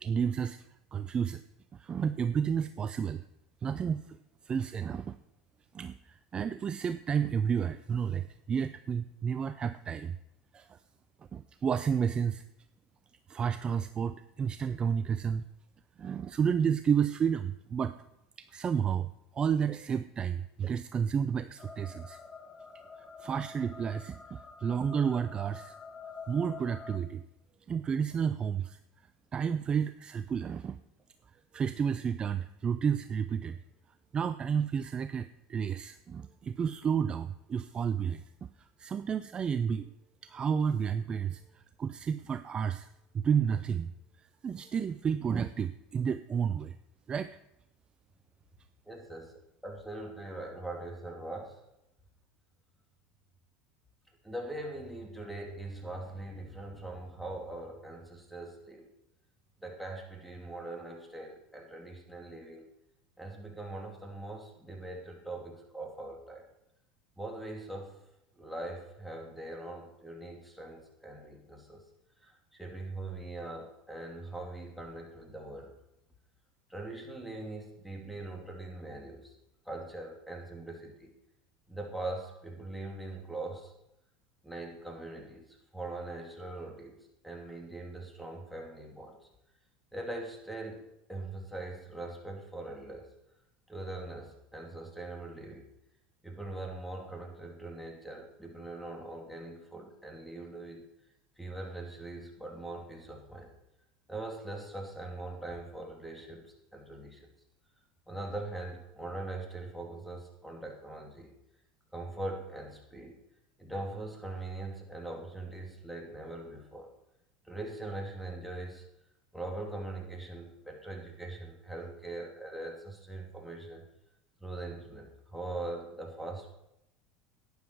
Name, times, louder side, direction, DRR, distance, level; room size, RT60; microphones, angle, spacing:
voice 1, 0.0-0.6 0.9-1.4 1.7-3.2 3.6-4.2 4.4-5.2 5.7-10.2 10.5-10.8 11.3-12.4 13.3-15.4 16.0-18.0 18.4-22.2 23.2-25.8 26.3-27.2 27.7-28.8 29.3-30.8 31.5-33.6 34.1-38.5 38.8-39.9 40.2-42.9 43.1-43.9 44.4-46.8 47.1-47.4, right 7 dB, 30° right, 11 dB, 0.4 m, -31 dB
sound 1, 21.6-27.0, left 5 dB, 20° left, 0.9 m, -48 dB
voice 2, 48.9-49.3 49.6-51.6 54.2-58.9 59.6-62.6 63.2-66.5 67.2-68.0 68.3-71.9 72.2-75.7 76.7-79.3 79.6-81.1 81.7-83.7 84.4-87.0 87.2-89.2 89.9-93.1 93.7-95.6 96.2-100.9 101.4-103.5 104.1-107.3 108.1-111.3 111.9-113.2 113.6-116.9 117.4-118.8 119.3-123.9 124.4-126.5, right 2 dB, ahead, -1 dB, 2.9 m, -41 dB
11.5 x 9.9 x 4.7 m, 0.85 s
supercardioid pair, 105°, 3 cm